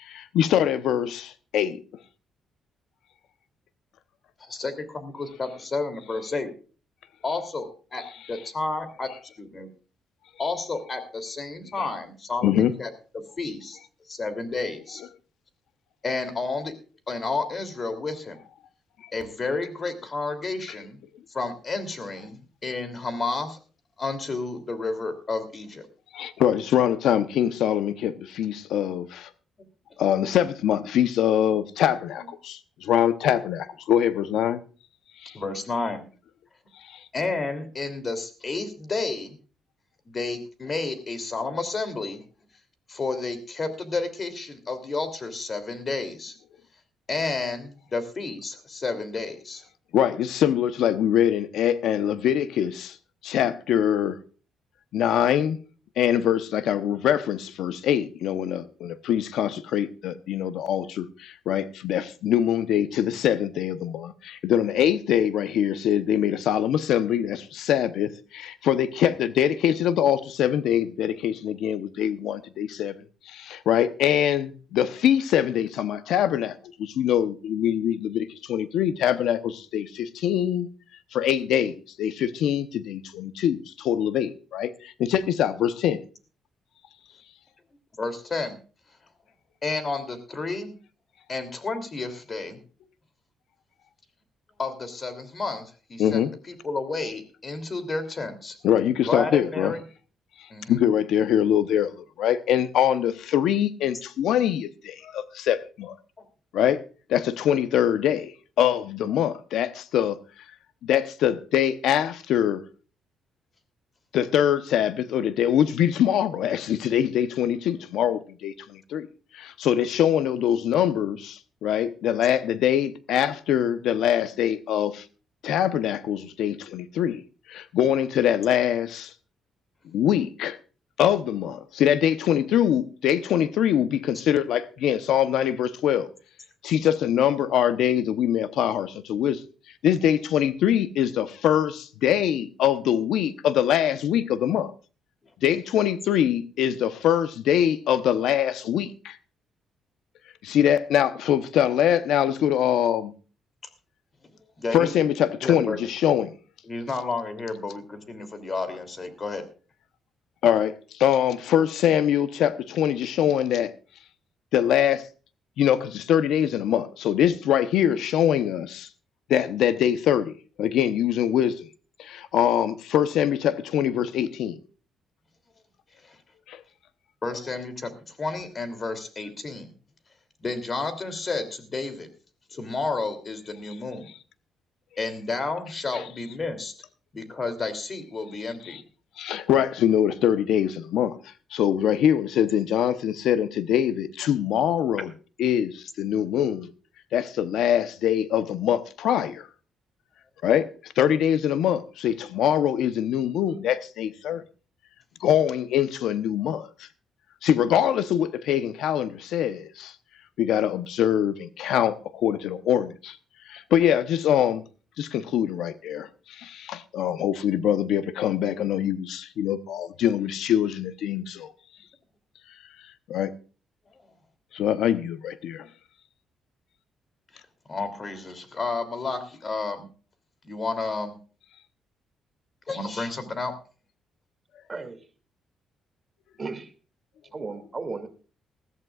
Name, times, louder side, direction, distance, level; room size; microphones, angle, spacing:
voice 1, 0.0-1.8 11.8-11.9 12.4-12.7 26.1-29.3 30.0-34.6 35.2-35.4 36.9-37.0 49.9-53.0 53.2-54.2 54.9-55.6 56.0-72.9 73.3-80.7 81.1-86.0 96.0-96.3 98.6-99.7 100.7-105.9 106.5-106.8 107.1-110.2 110.8-112.6 114.1-119.1 119.3-125.0 125.4-127.2 127.5-129.1 129.9-130.6 131.0-136.1 136.6-139.4 139.8-144.7 145.4-149.2 150.4-153.1 154.7-156.3 160.4-163.7 164.5-165.0 165.6-168.9 169.3-171.7 172.0-174.6 176.5-176.6 188.6-188.8 189.2-191.2 191.5-195.1 195.4-196.7 197.1-199.5 200.4-200.7 201.0-204.4 205.2-206.7 207.4-209.9 210.4-213.2 213.5-214.6 215.0-221.5 223.1-223.3 224.5-225.7, left 10 dB, 80° left, 0.9 m, -23 dB
voice 2, 4.4-6.5 7.2-9.1 9.4-9.7 10.4-13.8 14.1-15.0 16.0-16.7 17.1-18.4 19.1-21.0 21.3-23.6 24.0-25.9 35.3-36.0 37.1-39.4 40.1-42.2 42.9-46.3 47.1-49.6 88.0-88.6 89.6-90.7 91.3-92.6 94.6-98.6 99.0-99.8 100.5-100.8 154.6-154.9 155.4-155.8 156.7-159.4 176.0-176.1 177.2-177.9 178.2-179.7 180.4-182.1 182.5-184.1 185.0-186.7 187.1-188.8 227.7-229.9 230.4-231.2 232.7-233.5, left 3 dB, 35° left, 3.0 m, -31 dB
voice 3, 234.7-235.0 236.4-236.7 237.3-238.1, right 4 dB, 30° right, 2.5 m, -34 dB
20.0 x 14.0 x 2.4 m
cardioid pair, 90°, 0 cm